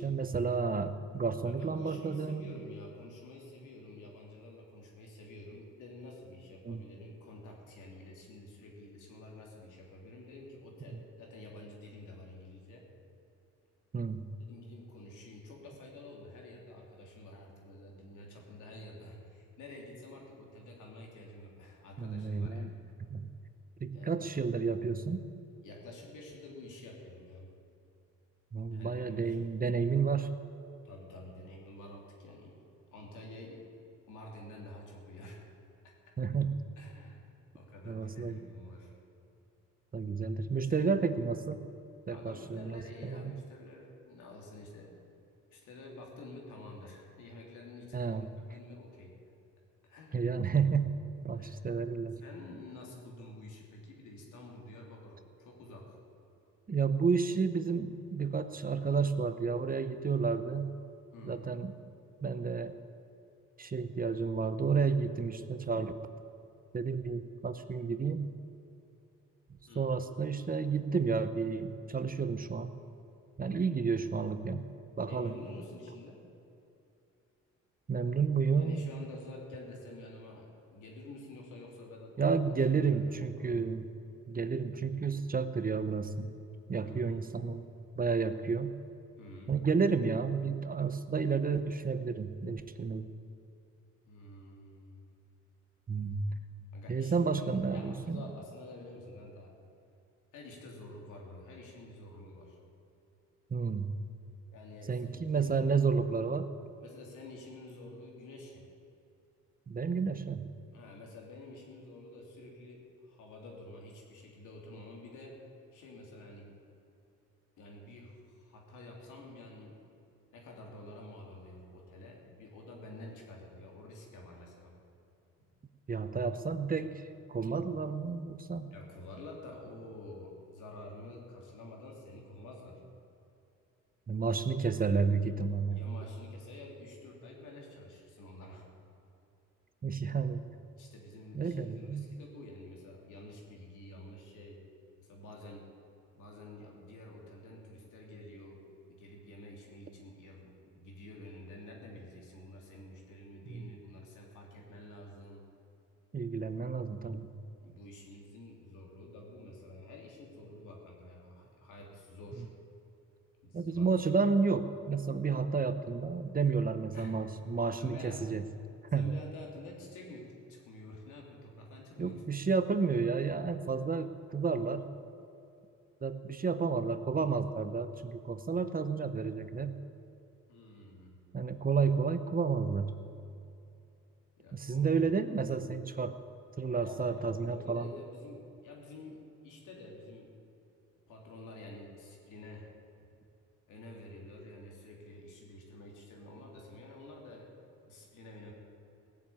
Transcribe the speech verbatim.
Mesela garsonlukla başladım. Ya konuşmayı seviyorum. Yabancılarla konuşmayı seviyorum. Dedim nasıl bir iş yapabilirim? Kontakt yani iletişim, sürekli iletişim olarak nasıl bir iş yapabilirim? Dedim ki otel. Zaten yabancı dilim de var İngilizce. Hı. Dedim gideyim konuşayım. Çok da faydalı oldu. Her yerde arkadaşım var artık böyle dünya çapında her yerde. Nereye gitsem artık otelde kalmaya ihtiyacım yok. Arkadaşım var Öyle. yani. Peki Yani kaç yıldır yapıyorsun? yaklaşık beş yıldır bu işi yapıyorum ya. Her Bayağı yerde de, deneyimin var. tabii tabii deneyimim var artık yani. Antalya'yı Mardin'den daha çok biliyorum. O kadar bir Orası da, deneyimim var. da güzeldir. Müşteriler peki nasıl? Size Valla karşı müşteriler nasıl iyi ya. davranıyor? Müşteriler ne olsun işte. Müşterilere baktın mı tamamdır. Yemeklerinin Ha, içtiklerini gördün mü okey. yani baş işte verirler. Sen nasıl buldun bu işi peki? Bir de İstanbul, Diyarbakır çok uzak. Ya bu işi bizim birkaç arkadaş vardı ya oraya gidiyorlardı. Hmm. Zaten ben de işe ihtiyacım vardı. Oraya gittim işte çağırdık. Dedim bir kaç gün gideyim. Hmm. Sonrasında işte gittim ya bir çalışıyorum şu an. Yani iyi gidiyor şu anlık ya. E, memnun Bakalım. musun işinden? Memnun Yani muyum? şu anda saat gel desem yanıma gelir misin yoksa yoksa Vedat Ya gel desem gelirim çünkü gelirim çünkü sıcaktır ya burası. Yakıyor insanı. Bayağı yakıyor. hmm. Yani gelirim ya. Bir, aslında ileride düşünebilirim değiştirmeyi. Hmm. Hmm. Kanka E sen iş başka ne ya yapıyorsun? aslında aslında ne biliyor musun kanka? Her işte zorluk var bak. Her işin bir zorluğu var. Hmm. Yani Seninki sen mesela ne zorluklar var? mesela senin işinin zorluğu güneş ya. Benim güneş ha. Ha, mesela benim işimin zorluğu da sürekli havada durma, hiçbir şekilde oturmama. Bir de şey mesela hani yani bir hata yapsam yani ne kadar dolara mal oluyor otele? Bir o da benden çıkacak ya. O risk de var mesela. Bir hata yapsan direkt kovmadılar mı yoksa? Ya kıvarlar da o zararını karşılamadan seni kovmazlar. Maaşını keserler büyük ihtimalle. Ya maaşını keser ya üç dört ay beleş çalışırsın onlara. Yani İşte bizim öyle. işimizin riski de bu yani mesela yanlış bilgi, yanlış şey. Mesela bazen bazen ya- diğer otelden turistler geliyor, gelip yeme içme için ya gidiyor önünden. Nereden bileceksin bunlar senin müşterin mi değil mi? Bunları sen fark etmen lazım. İlgilenmen lazım tabii. Bu işimizin zorluğu da bu mesela. Her işin zorluğu var kanka ya. Hayat zor. Ya bizim o Bazı açıdan yok. Mesela bir hata yaptığında demiyorlar mesela maaş, maaşını sen bir keseceğiz. sen bir hata yaptığında çiçek mi çıkmıyor? Ne yapıyor? Topraktan çıkmıyor. Yok bir şey yapılmıyor ya. Ya en fazla kızarlar. Zaten bir şey yapamazlar. Kovamazlar da. Çünkü kovsalar tazminat verecekler. Hmm. Yani kolay kolay kovamazlar. Ya Sizin de bu öyle değil mi? Mesela seni ya çıkartırlarsa ya tazminat öyle falan. de bizim ya bizim işte de bizim patronlar yani disipline önem veriyorlar. Yani sürekli işçi değiştirme, yetiştirme onlar da sevmiyor. Yani onlar da disipline önem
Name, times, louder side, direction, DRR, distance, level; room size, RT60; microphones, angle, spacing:
voice 1, 0.0-2.5 6.7-6.8 13.9-14.3 22.0-22.7 23.1-23.3 23.8-25.2 28.5-30.3 36.2-36.5 37.9-38.4 39.9-41.6 42.1-43.3 47.9-48.3 50.1-50.9 51.2-52.2 56.7-60.7 61.2-61.7 62.2-62.8 63.6-65.9 66.7-68.3 69.8-72.7 73.4-74.6 75.0-75.4 77.9-78.9 82.2-83.9 84.3-86.3 86.7-87.6 88.0-88.7 89.5-93.1 95.9-96.3 96.9-98.2 103.5-104.0 104.9-106.5 109.7-110.4 125.9-127.0 127.3-128.7 134.1-135.8 139.8-140.4 141.3-142.1 153.5-153.7 156.1-157.3 163.5-168.4 168.9-169.1 172.0-174.9 176.0-179.8 181.3-182.9 184.5-186.2 186.6-187.9, right 5 dB, 30° right, 11 dB, 0.8 m, -31 dB
voice 2, 1.4-12.8 14.5-22.8 23.9-24.1 25.6-27.5 28.7-29.5 30.8-32.6 32.9-33.6 34.1-35.4 35.8-35.9 36.8-37.2 37.5-38.9 40.6-41.0 42.1-44.9 45.5-48.1 48.4-49.1 49.8-50.2 51.3-51.5 52.2-56.0 61.1-61.4 69.7-69.9 75.0-76.2 78.5-82.4 82.7-83.6 86.8-87.2 89.2-89.5 94.0-95.1 96.7-99.5 100.3-102.6 104.5-105.7 106.8-108.7 110.7-115.4 115.7-116.5 117.6-119.8 120.3-124.7 128.7-132.8 135.7-138.7 140.8-144.6 145.0-145.6 146.1-148.6 148.9-155.4 157.6-162.5 163.4-163.9 166.9-167.1 167.8-168.3 168.9-172.2 180.5-181.2 184.4-184.9 186.8-190.3 191.1-192.7 193.7-197.5 197.8-198.5, left 2 dB, 85° left, -1 dB, 3.1 m, -49 dB
17.0 x 7.4 x 8.6 m, 2.7 s
cardioid pair, 90°, 30 cm